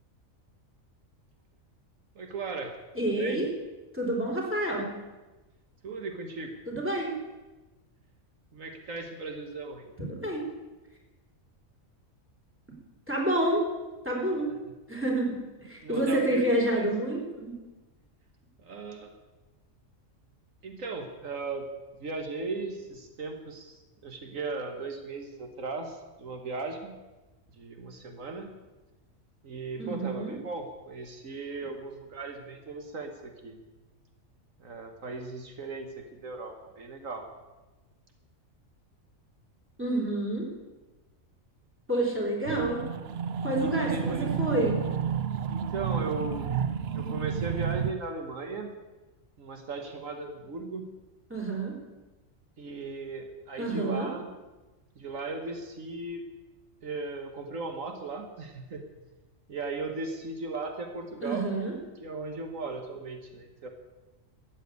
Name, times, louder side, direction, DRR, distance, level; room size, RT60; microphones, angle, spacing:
voice 1, 2.2-3.4 5.8-6.6 8.5-9.9 15.8-16.9 18.6-19.1 20.6-21.7 22.0-27.0 27.6-28.6 29.4-33.6 34.6-37.2 43.6-44.3 45.5-46.6 46.9-48.7 49.4-50.9 52.6-54.3 55.0-56.2 56.8-58.9 59.5-61.5 62.0-63.7, right 3 dB, 75° right, 5 dB, 1.8 m, -37 dB
voice 2, 3.0-3.5 3.9-4.9 6.7-7.1 10.0-10.5 13.1-13.7 14.0-14.5 14.9-17.6 29.8-30.3 39.8-40.5 41.9-42.8 43.4-44.7 51.3-51.7 53.6-54.1 61.2-61.7, right 1 dB, 10° right, -1 dB, 3.7 m, -28 dB
sound 1, 42.5-47.9, right 7 dB, 55° right, 0.8 m, -31 dB
13.5 x 7.5 x 9.3 m, 1.1 s
omnidirectional pair, 1.4 m